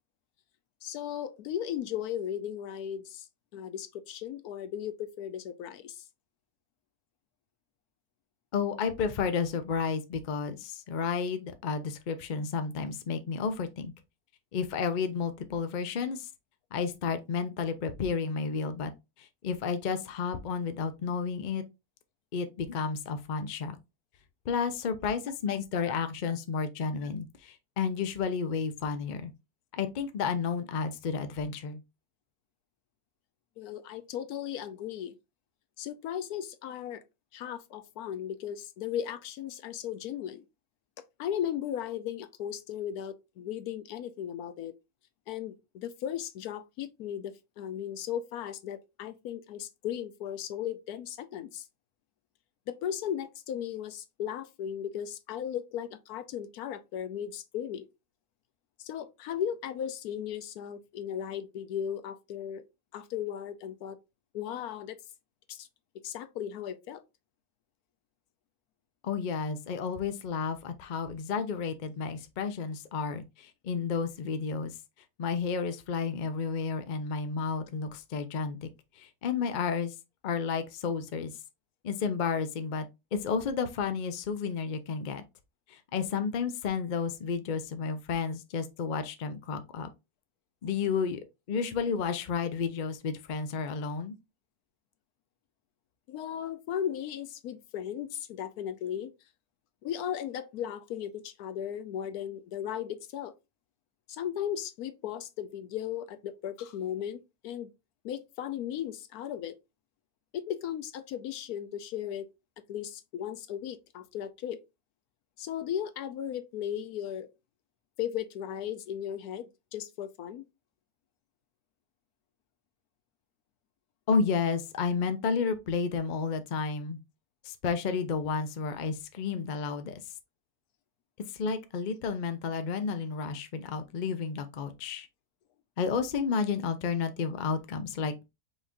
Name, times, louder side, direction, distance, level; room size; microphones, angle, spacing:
voice 1, 0.8-3.3 3.5-6.0 33.6-35.1 35.8-37.0 37.3-40.4 41.2-44.7 45.3-51.7 52.7-57.9 58.8-62.6 62.9-64.0 64.3-65.0 65.5-65.7 66.0-67.0 96.1-99.1 99.8-103.3 104.1-107.7 108.0-109.6 110.3-112.3 112.7-114.6 115.4-117.3 118.0-120.4, left 10 dB, 80° left, 1.1 m, -36 dB
voice 2, 8.5-13.9 14.5-16.3 16.7-18.9 19.4-21.6 22.3-23.8 24.5-29.3 29.7-31.8 69.0-74.7 75.2-78.7 79.0-79.9 80.2-81.3 81.8-82.8 83.1-85.2 85.7-89.9 90.6-94.2 124.1-127.0 127.4-130.0 131.3-135.1 135.8-138.1, left 5 dB, 55° left, 0.5 m, -31 dB
5.4 x 3.6 x 2.5 m
omnidirectional pair, 1.6 m